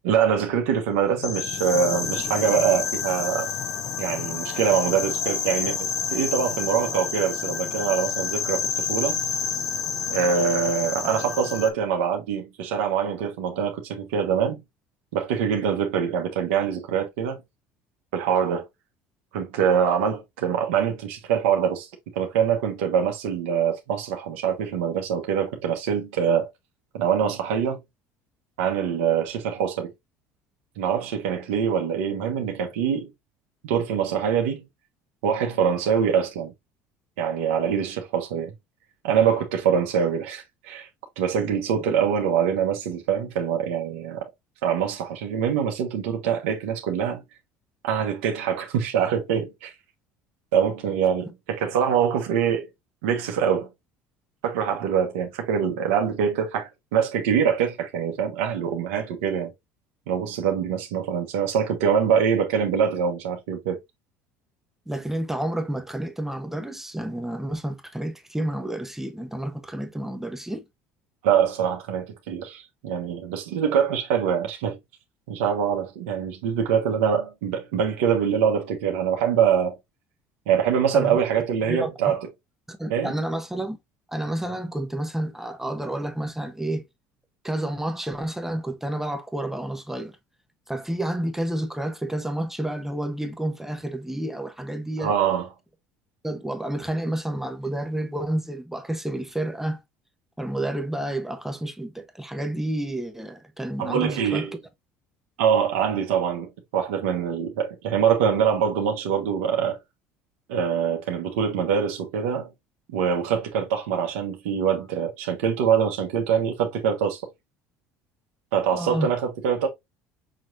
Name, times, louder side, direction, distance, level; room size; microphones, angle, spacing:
voice 1, 0.0-3.5 4.0-9.2 10.1-14.6 15.1-17.4 18.1-18.7 19.3-21.9 22.1-26.5 26.9-27.8 28.6-29.9 30.8-33.1 33.6-34.6 35.2-36.5 37.2-38.5 39.0-40.9 41.2-44.2 44.6-47.2 47.8-49.7 50.5-52.7 53.0-53.7 54.4-59.5 60.1-63.8 71.2-74.8 75.3-79.8 80.5-82.2 82.9-83.1 95.0-95.5 103.8-104.5 105.4-109.8 110.5-112.5 112.9-117.2 118.5-119.7, right 7 dB, 85° right, 1.2 m, -24 dB
sound 1, 1.1-11.7, left 6 dB, 50° left, 1.4 m, -29 dB
voice 2, 64.9-70.6 80.9-81.2 81.7-82.1 82.7-83.8 84.1-86.8 87.4-90.2 90.7-95.1 96.2-99.8 100.4-104.5 118.7-119.1, right 1 dB, 5° right, 1.1 m, -30 dB
6.3 x 3.1 x 2.6 m
supercardioid pair, 80°, 7 cm